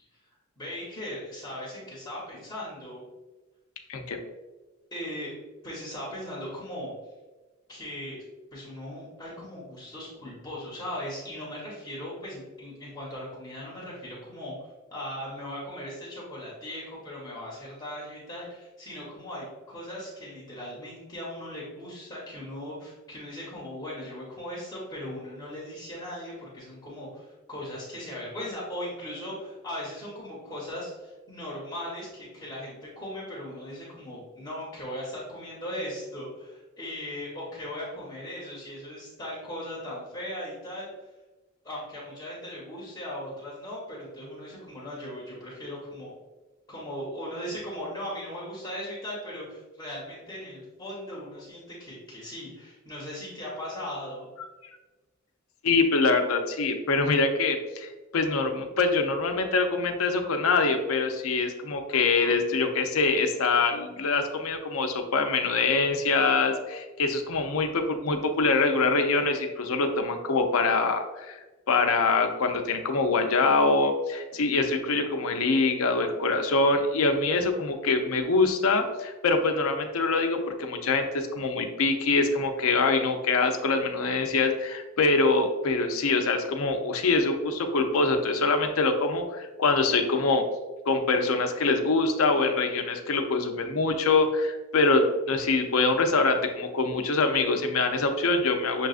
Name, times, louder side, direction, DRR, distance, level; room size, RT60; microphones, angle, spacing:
voice 1, 0.6-3.1 4.9-5.3 5.6-6.9 7.7-8.2 8.5-14.5 14.9-40.9 41.6-46.2 46.7-54.3, left 1 dB, 20° left, -6 dB, 0.9 m, -38 dB
voice 2, 55.6-71.4 71.7-90.4 90.9-98.9, left 3 dB, 90° left, 5 dB, 0.5 m, -24 dB
6.5 x 2.4 x 2.4 m, 1.2 s
head